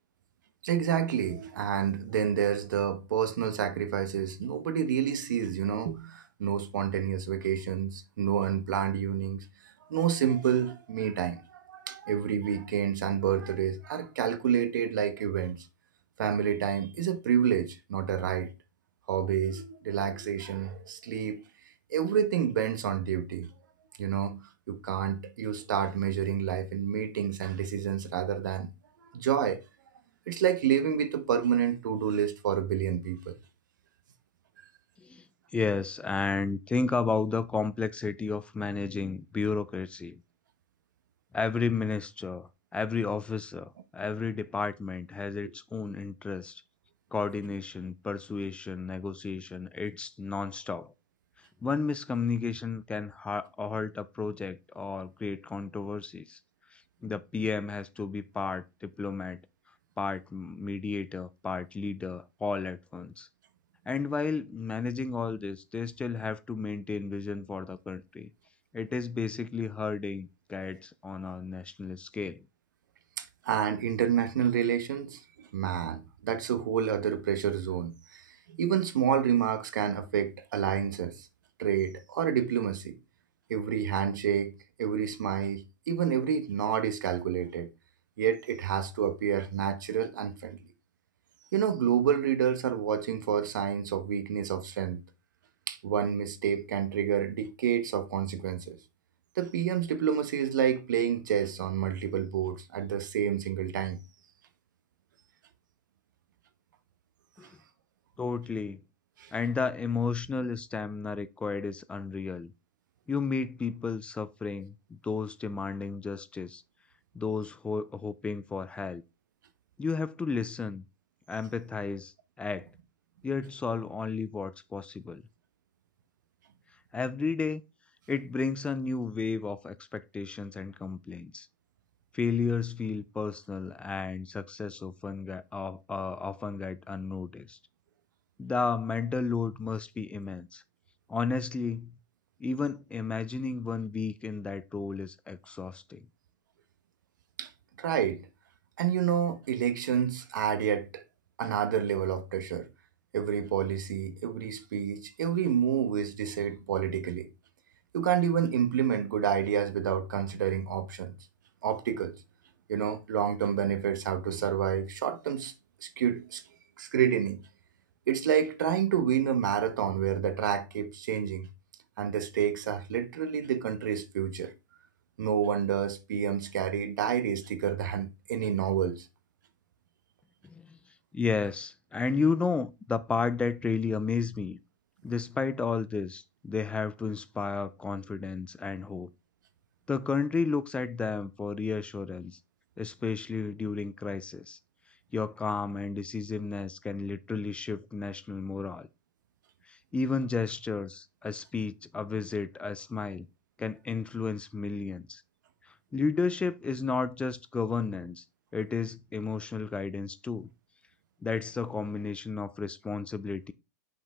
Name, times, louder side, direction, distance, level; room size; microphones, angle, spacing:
voice 1, 0.6-9.4 9.9-15.7 16.2-18.5 19.1-21.4 21.9-23.5 24.0-24.4 24.7-28.7 29.1-29.6 30.3-33.4 73.2-75.2 75.5-81.3 81.6-83.0 83.5-84.5 84.8-87.7 88.2-90.6 91.5-95.0 95.7-98.8 99.4-104.0 109.2-109.3 147.4-147.5 147.8-148.2 148.8-151.0 151.4-152.7 153.1-157.3 157.9-161.1 161.6-162.2 162.7-165.5 165.8-166.4 166.8-167.4 168.1-171.5 172.0-174.5 175.2-179.1, right 9 dB, 85° right, 1.1 m, -29 dB
voice 2, 35.5-40.2 41.3-46.6 47.1-50.9 51.6-56.4 56.7-59.4 60.0-63.3 63.9-68.3 68.7-72.4 107.4-107.5 108.2-108.8 109.3-112.5 113.1-116.6 117.1-119.0 119.8-120.8 121.3-122.7 123.2-125.2 126.9-127.6 128.1-131.5 132.1-137.6 138.4-140.6 141.1-142.0 142.4-146.0 180.4-180.8 181.1-184.6 185.0-189.1 189.9-192.4 192.8-194.6 195.1-198.9 199.7-203.3 203.6-205.2 205.6-208.2 208.5-210.5 211.2-213.5, left 4 dB, 10° left, 0.4 m, -33 dB
5.9 x 5.4 x 3.5 m
supercardioid pair, 135°, 10 cm